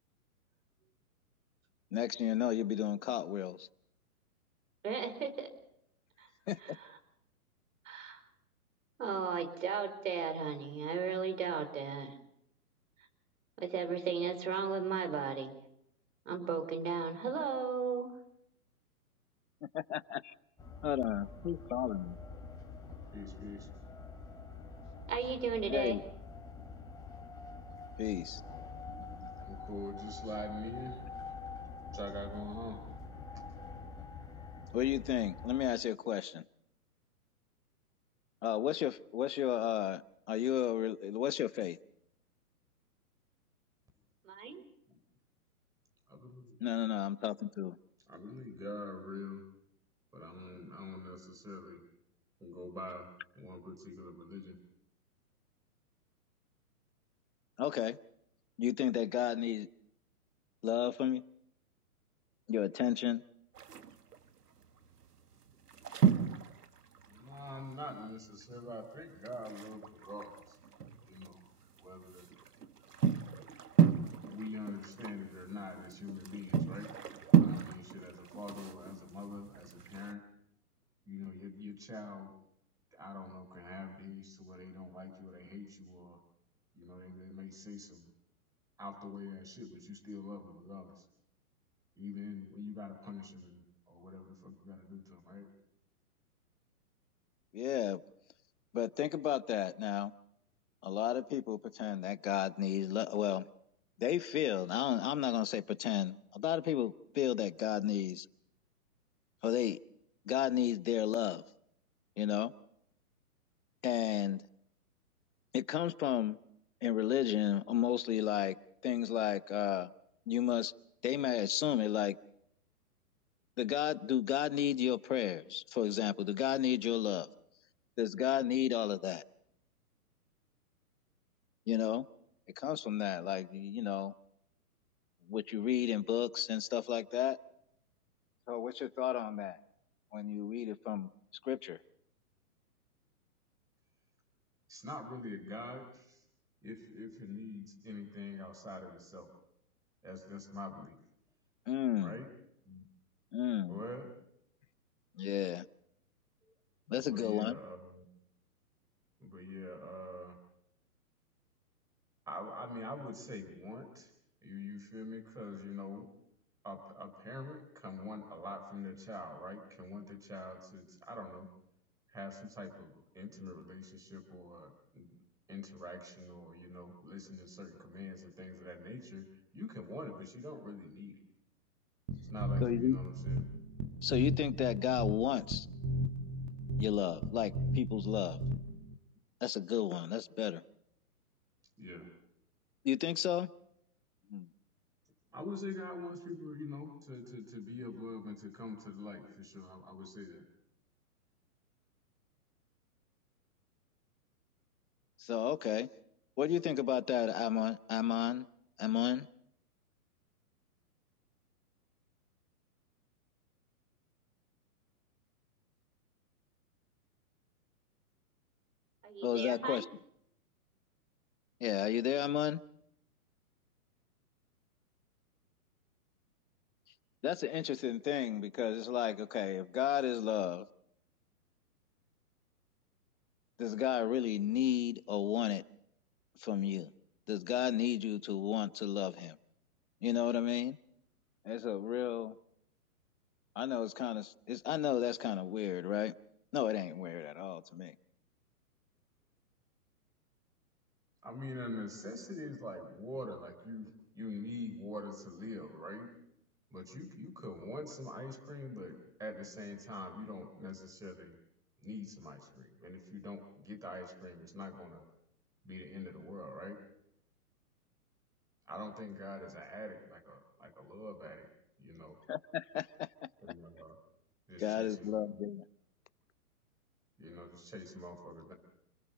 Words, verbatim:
Next thing you know, you'll be doing cartwheels. Oh, I doubt that, honey. I really doubt that. With everything that's wrong with my body, I'm broken down. Hello. Hold on. Who's calling me? Peace, peace. How you doing today? Hey. Peace. I'm cool. Just sliding in. What y'all got going on? What do you think? Let me ask you a question. Uh, what's your, what's your, uh, are you, a, what's your faith? Mine? I believe. No, no, no, I'm talking to. I believe God real, but I don't, I don't necessarily go by one particular religion. Okay. You think that God needs love from you? Your attention? Um, not necessarily. I think God loves regardless. You know, whether we understand it or not as human beings, right? I mean, shit, as a father or as a mother, as a parent, you know, your, your child, I don't know, can have days to where they don't like you or they hate you or, you know, they, they may say some out the way ass shit, but you still love them regardless. Even when you gotta punish them or whatever the fuck you gotta do to them, right? Yeah, but think about that now. A lot of people pretend that God needs love. Well, they feel, I don't, I'm not going to say pretend. A lot of people feel that God needs, or they, God needs their love, you know? And it comes from, in religion, mostly like things like, uh, you must, they might assume it like, the God, do God need your prayers? For example, do God need your love? Does God need all of that? You know, it comes from that, like, you know, what you read in books and stuff like that. So what's your thought on that when you read it from scripture? It's not really a God if if it needs anything outside of itself. That's that's my belief. Mm. Right? Mm. Well, yeah. That's a good yeah, one. Uh, but yeah, uh, I, I mean, I would say want, you, you feel me? Because, you know, a, a parent can want a lot from their child, right? Can want their child to, I don't know, have some type of intimate relationship or interaction or, you know, listen to certain commands and things of that nature. You can want it, but you don't really need it. It's not like, so you, you know what I'm saying? So you think that God wants your love, like people's love? That's a good one. That's better. Yeah. You think so? I would say God wants people, you know, to, to, to be of love and to come to the light, for sure. I, I would say that. So, okay. What do you think about that, Amon? Amon? Amon? What was that question? Yeah, are you there, Amon? That's an interesting thing because it's like, okay, if God is love, does God really need or want it from you? Does God need you to want to love him? You know what I mean? It's a real, I know it's kind of, it's, I know that's kind of weird, right? No, it ain't weird at all to me. I mean, a necessity is like water. Like you, you need water to live, right? But you, you could want some ice cream, but at the same time, you don't necessarily need some ice cream. And if you don't get the ice cream, it's not going to be the end of the world, right? I don't think God is an addict, like a like a love addict, you know. God is love, you know, just chasing motherfuckers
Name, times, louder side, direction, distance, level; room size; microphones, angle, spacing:
voice 1, 1.9-3.7 6.5-6.8 19.6-20.3 20.8-22.2 25.7-26.0 28.0-28.4 34.7-36.4 38.4-40.0 40.3-41.8 46.6-47.8 57.6-58.0 58.6-59.7 60.6-61.2 62.5-63.2 97.5-98.0 98.7-100.1 100.8-103.5 104.0-108.3 109.4-109.8 110.3-111.4 112.2-112.5 113.8-114.5 115.5-116.4 116.8-118.6 118.8-119.9 120.3-120.7 121.0-122.2 123.6-127.3 128.0-129.2 131.7-132.0 132.6-134.1 135.3-137.4 138.5-139.6 140.1-141.1 141.4-141.8 151.7-152.2 153.3-153.8 155.1-155.7 156.9-157.6 182.6-183.0 184.0-185.7 186.8-188.4 189.4-190.6 192.8-193.5 194.3-194.5 205.2-205.9 206.4-208.5 208.8-209.3 219.2-219.9 221.6-222.6 227.2-230.6 233.6-235.6 236.4-236.9 237.3-239.4 240.0-240.8 241.4-242.3 243.6-246.1 246.5-248.0 272.3-273.1 274.6-275.6, left 11 dB, 50° left, 0.9 m, -33 dB
voice 2, 4.8-5.5 6.2-6.3 6.6-6.9 7.8-8.2 9.0-12.1 13.6-15.5 16.3-18.1 25.1-26.0 44.2-44.6 219.0-219.8, right 6 dB, 60° right, 4.5 m, -35 dB
sound 1, 20.6-35.7, left 4 dB, 10° left, 3.5 m, -46 dB
voice 3, 23.1-23.7 29.4-31.0 31.9-32.8 33.3-33.4 44.9-45.0 46.1-46.6 48.1-49.5 50.1-51.8 52.4-53.1 53.4-54.6 67.1-70.6 71.0-71.4 71.8-72.3 74.2-76.9 77.3-80.2 81.1-82.3 82.9-86.2 86.7-88.1 88.8-91.1 92.0-95.5 144.7-146.2 146.6-149.3 150.0-151.0 152.0-152.3 152.6-152.8 153.7-154.1 156.4-156.5 156.9-158.1 159.2-160.4 162.3-164.1 164.4-166.1 166.6-171.5 172.1-175.1 175.5-179.3 179.5-181.2 182.3-183.5 191.8-192.1 195.3-200.4 251.2-256.1 256.7-261.4 261.8-265.0 265.6-266.8 268.7-271.5 271.8-272.2 273.4-274.0 274.5-275.4 277.2-278.5, left 2 dB, 5° right, 4.2 m, -45 dB
sound 2, 63.5-64.2 64.8-65.0 65.3-68.0 68.3-68.4 68.7-68.8 69.2-71.3 71.8-80.1, right 7 dB, 90° right, 1.4 m, -32 dB
Horror Loop, 182.1-188.9, equal, 35° right, 1.6 m, -36 dB
29.0 x 22.0 x 4.2 m
hypercardioid pair, 150°, 45 cm